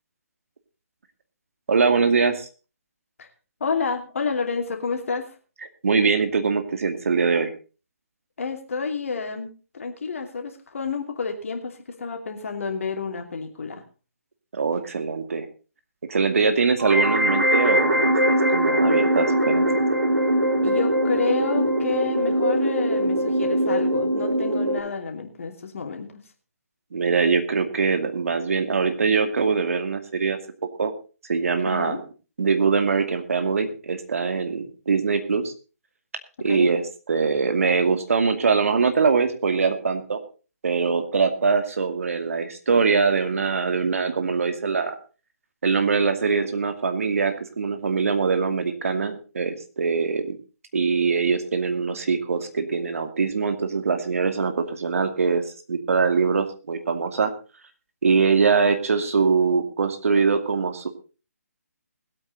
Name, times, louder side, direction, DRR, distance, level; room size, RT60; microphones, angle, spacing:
voice 1, 1.7-2.5 5.8-7.5 14.5-15.5 16.1-19.7 26.9-30.4 30.8-30.9 31.3-32.0 32.4-35.5 36.4-40.2 40.6-44.9 45.6-50.4 50.7-55.4 55.7-57.3 58.0-60.9, right 5 dB, 60° right, 7 dB, 2.3 m, -22 dB
voice 2, 3.6-5.3 8.4-13.8 20.6-26.2 31.6-32.0 36.5-36.7, left 5 dB, 55° left, 4 dB, 2.8 m, -29 dB
sound 1, 16.8-24.8, right 1 dB, 85° right, 4.7 m, -21 dB
20.5 x 8.6 x 4.1 m, 0.35 s
figure-of-eight pair, 145°, 9 cm